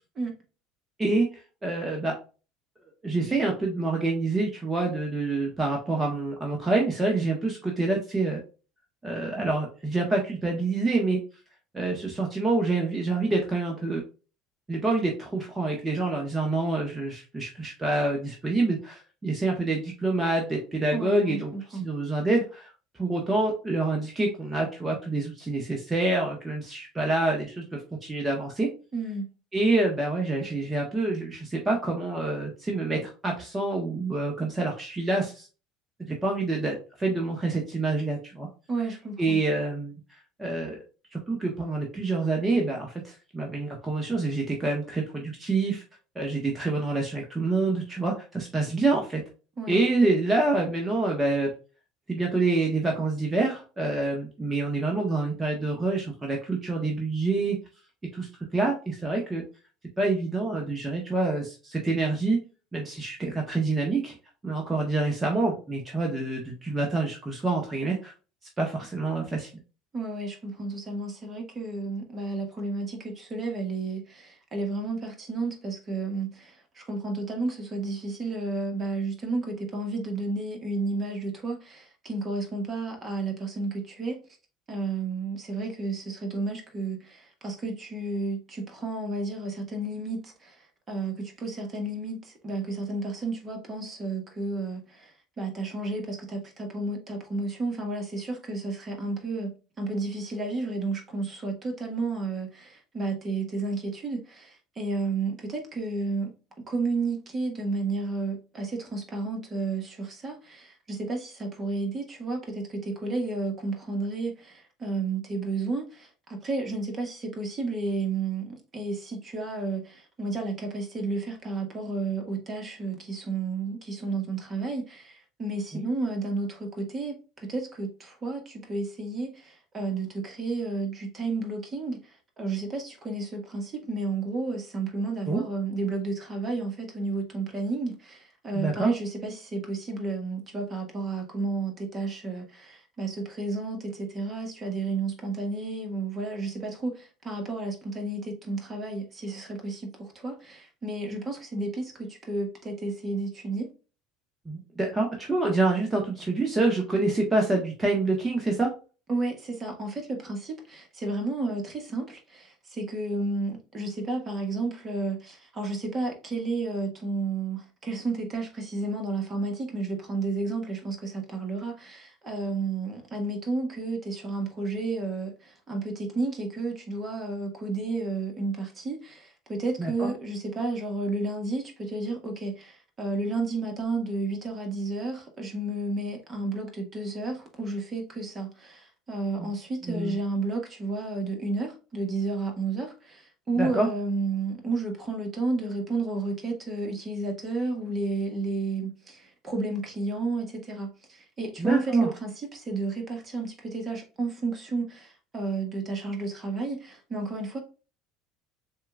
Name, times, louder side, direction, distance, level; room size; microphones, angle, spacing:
voice 1, 1.6-2.1 3.0-8.4 9.0-11.2 11.7-14.0 14.7-22.7 23.0-28.7 29.5-35.5 36.1-38.5 39.2-40.0 40.4-40.8 41.1-45.8 46.1-49.2 49.7-51.5 52.1-57.6 58.1-59.4 60.0-62.4 62.7-64.1 64.4-68.1 68.6-69.5 125.7-125.8 135.3-135.4 138.5-138.9 154.4-158.7 179.8-180.1 189.4-189.5 189.9-190.2 193.6-193.9 201.6-202.1, right 2 dB, 20° right, 1.2 m, -27 dB
voice 2, 20.9-21.9 28.9-29.3 38.7-39.4 49.6-49.8 69.9-84.2 84.7-90.6 90.9-106.3 106.7-153.7 159.1-207.6, right 3 dB, 35° right, 1.5 m, -32 dB
7.2 x 2.5 x 2.4 m
hypercardioid pair, 70°, 0 cm